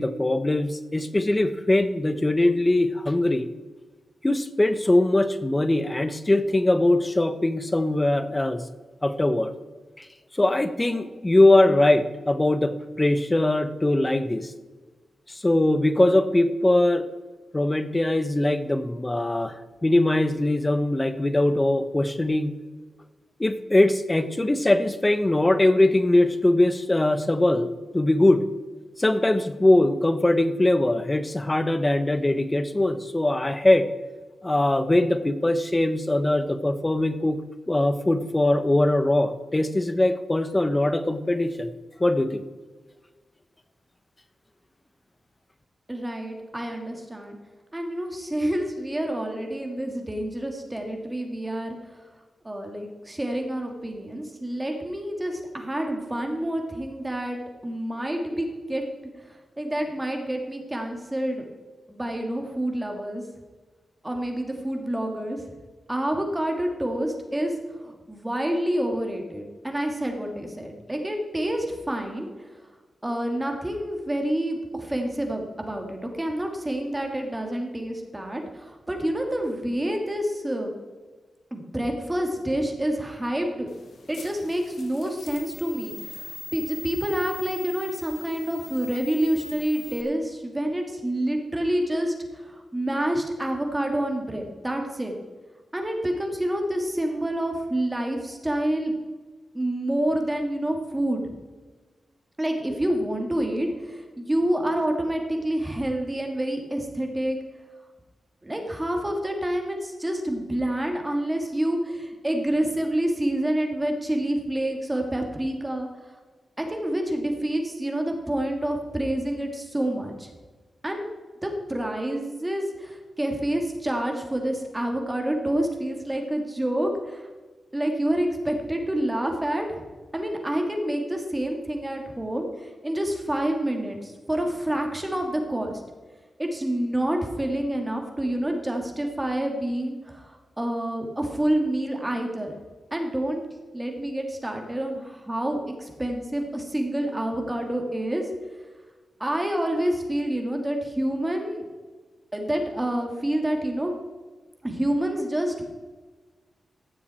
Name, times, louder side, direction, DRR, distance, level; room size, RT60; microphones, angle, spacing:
voice 1, 0.0-3.5 4.2-8.6 9.0-9.5 10.0-10.1 10.3-14.5 15.3-17.1 17.5-22.6 23.4-28.5 29.0-33.9 34.4-37.4 37.7-41.7 42.0-42.4, left 1 dB, 25° left, 11 dB, 1.1 m, -21 dB
voice 2, 45.9-47.4 47.7-52.0 52.4-57.4 57.6-58.8 59.2-61.4 61.9-63.2 64.0-65.5 65.9-72.5 73.0-80.7 81.5-83.7 84.1-95.1 95.7-98.9 99.5-101.4 102.4-107.4 108.4-116.1 116.6-120.3 120.8-121.1 121.4-127.3 127.7-129.8 130.1-135.8 136.4-142.6 142.9-143.4 143.7-148.3 149.2-151.7 152.3-153.9 154.6-155.6, right 1 dB, 20° right, 3 dB, 2.8 m, -28 dB
sound 1, 83.7-90.0, left 5 dB, 75° left, 1.6 m, -41 dB
16.0 x 7.2 x 4.7 m, 1.3 s
supercardioid pair, 40°, 0 cm